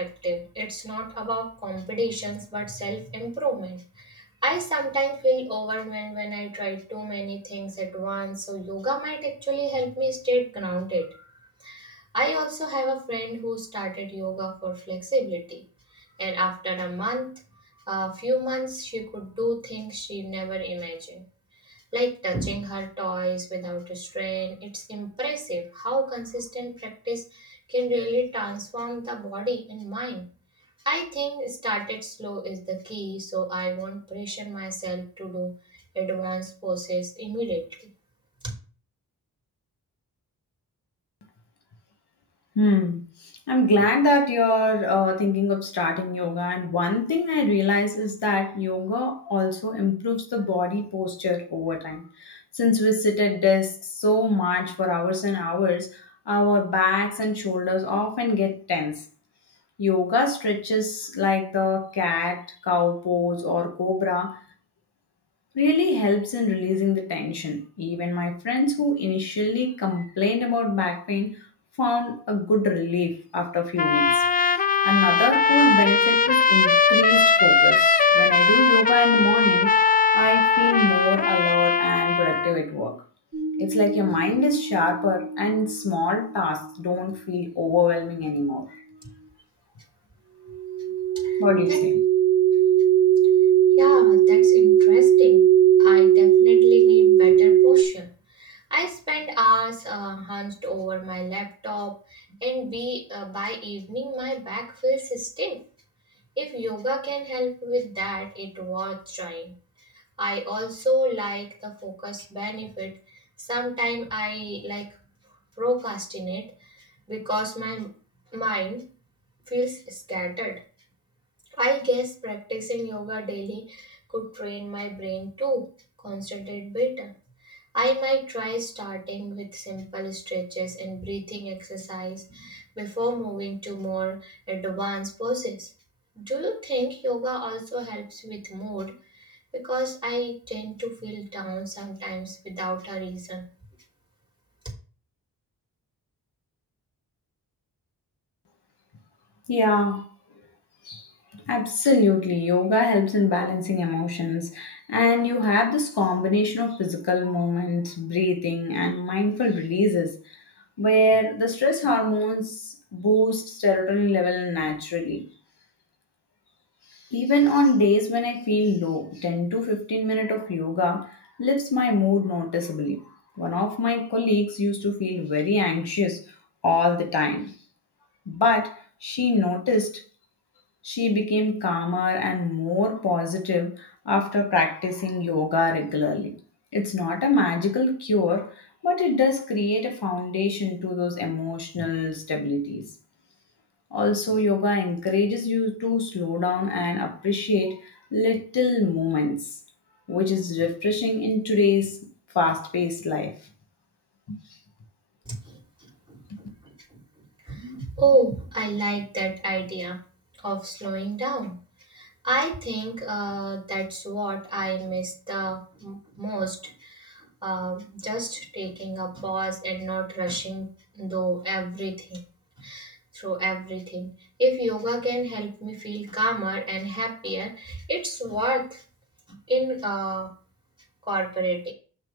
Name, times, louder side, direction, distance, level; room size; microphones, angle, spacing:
voice 1, 0.0-11.3 11.6-15.6 15.9-17.3 17.9-21.2 21.6-30.2 30.8-37.9 91.2-91.4 91.7-91.8 93.8-95.4 95.8-105.6 106.4-109.5 109.9-114.8 115.6-117.9 118.3-118.8 119.5-120.6 121.5-125.7 126.0-127.1 127.4-135.7 136.2-143.4 205.3-205.6 206.1-207.0 207.4-210.0 210.4-211.6 211.9-220.7 220.9-222.2 222.6-224.1 224.4-228.8 229.5-230.3 231.0-231.7, right 1 dB, 10° right, 2.9 m, -29 dB
voice 2, 42.5-43.0 43.5-59.0 59.8-64.4 65.5-71.3 71.8-74.2 74.8-79.7 80.1-83.0 83.6-88.8 91.4-91.9 149.5-150.0 150.8-151.1 151.5-160.2 160.8-165.2 167.1-173.0 173.4-176.2 176.6-177.5 178.3-180.0 180.8-186.3 186.7-192.9 193.9-199.4 200.1-202.0 202.3-203.3 204.3-204.4, left 3 dB, 75° left, 1.3 m, -24 dB
Trumpet, 73.8-82.6, left 5 dB, 25° left, 0.3 m, -19 dB
sound 1, 83.3-87.5 90.5-97.8, right 11 dB, 30° right, 1.2 m, -18 dB
6.2 x 4.2 x 5.4 m
cardioid pair, 55°, 40 cm